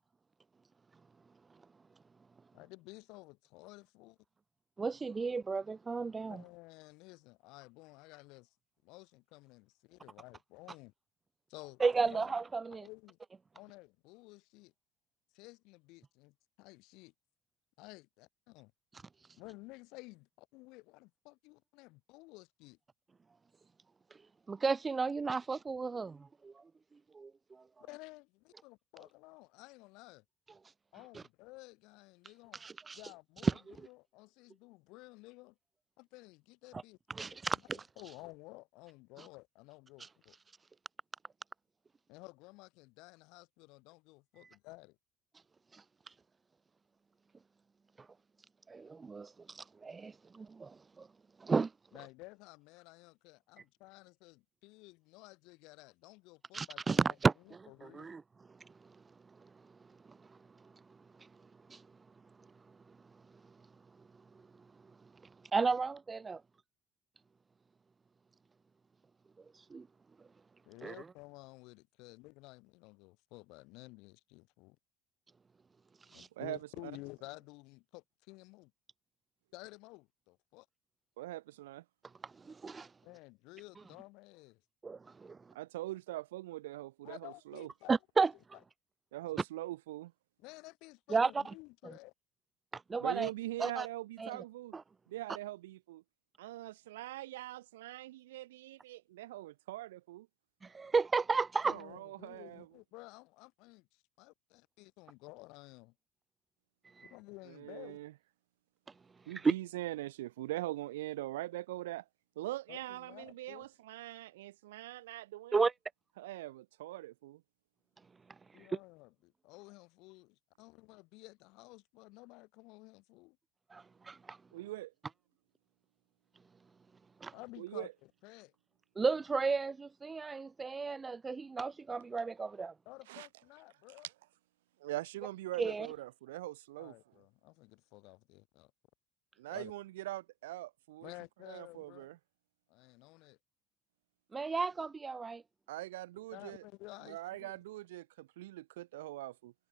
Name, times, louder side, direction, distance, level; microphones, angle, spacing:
voice 1, 2.5-4.2 6.3-8.5 8.8-10.9 11.5-12.3 12.7-13.2 13.5-14.7 15.3-17.1 17.8-18.7 19.4-22.8 27.9-30.2 30.9-32.6 32.9-33.6 33.8-35.6 36.0-40.4 42.1-45.0 51.9-57.0 57.5-58.1 70.7-74.8 76.1-78.7 79.5-80.7 83.0-84.6 87.0-88.0 90.4-92.1 101.6-105.9 107.1-108.0 112.7-113.7 118.5-123.4 127.3-128.5 132.9-134.1 136.8-138.7 139.5-139.7 141.0-142.1 142.7-143.4 146.3-147.6, left 24 dB, 65° left, 7.1 m, -53 dB
voice 2, 4.8-6.4 11.8-12.9 24.5-26.6 27.1-27.6 31.1-31.2 32.5-33.0 33.4-33.5 37.1-37.6 39.2-39.3 40.0-40.1 44.4-44.5 45.7-46.1 48.7-51.1 51.4-51.7 56.5-57.3 57.8-58.2 60.1-60.2 61.2-61.3 61.7-61.8 65.5-66.4 69.5-69.9 70.8-70.9 76.0-76.3 82.2-82.9 84.8-85.4 87.9-88.3 91.1-91.4 92.7-93.3 93.6-93.9 94.2-94.3 94.7-94.8 100.6-101.8 106.9-107.1 109.3-109.5 115.5-115.7 118.5-118.7 123.7-124.4 127.2-127.3 129.0-132.7 135.6-135.9 144.3-145.4, right 4 dB, 25° right, 0.7 m, -33 dB
voice 3, 76.4-76.9 81.2-81.8 85.5-87.7 89.1-90.1 93.0-94.8 95.1-96.0 96.4-100.3 101.6-102.7 107.5-108.1 109.3-112.1 112.4-115.6 116.2-117.4 124.5-124.9 127.6-127.9 133.1-133.3 134.8-136.9 139.4-141.1 141.5-142.2 145.7-146.6 147.1-149.5, right 16 dB, 80° right, 1.1 m, -42 dB
hypercardioid pair, 70°, 0 cm